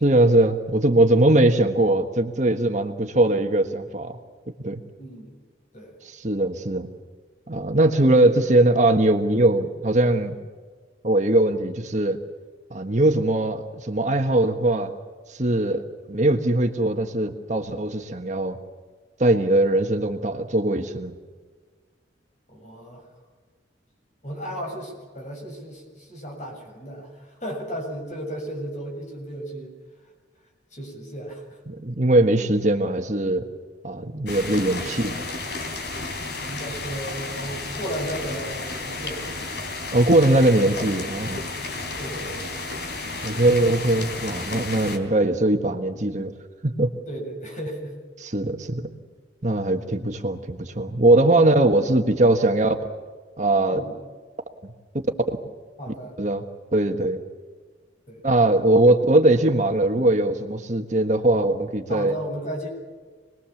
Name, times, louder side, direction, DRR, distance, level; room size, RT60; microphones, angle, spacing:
voice 1, 0.0-4.2 4.6-4.8 6.0-6.9 7.5-10.3 11.0-12.2 12.7-14.9 15.3-18.6 19.2-21.1 31.7-33.4 33.8-35.2 39.9-41.4 43.2-46.3 46.6-46.9 48.2-48.9 49.4-52.7 53.4-53.8 54.6-54.7 56.2-56.4 56.7-57.2 58.2-62.2, right 1 dB, 40° right, 5 dB, 1.5 m, -20 dB
voice 2, 5.0-5.4 5.7-6.0 22.5-23.0 24.2-29.7 30.7-31.6 34.7-35.2 36.4-39.3 42.0-42.5 43.6-43.7 47.1-48.0 49.4-49.6 53.7-53.9 55.8-56.2 58.1-58.2 61.9-62.7, equal, 40° left, 1 dB, 7.4 m, -35 dB
sound 1, 34.3-45.0, left 3 dB, 60° left, 3.6 m, -32 dB
26.5 x 21.0 x 7.3 m, 1.4 s
head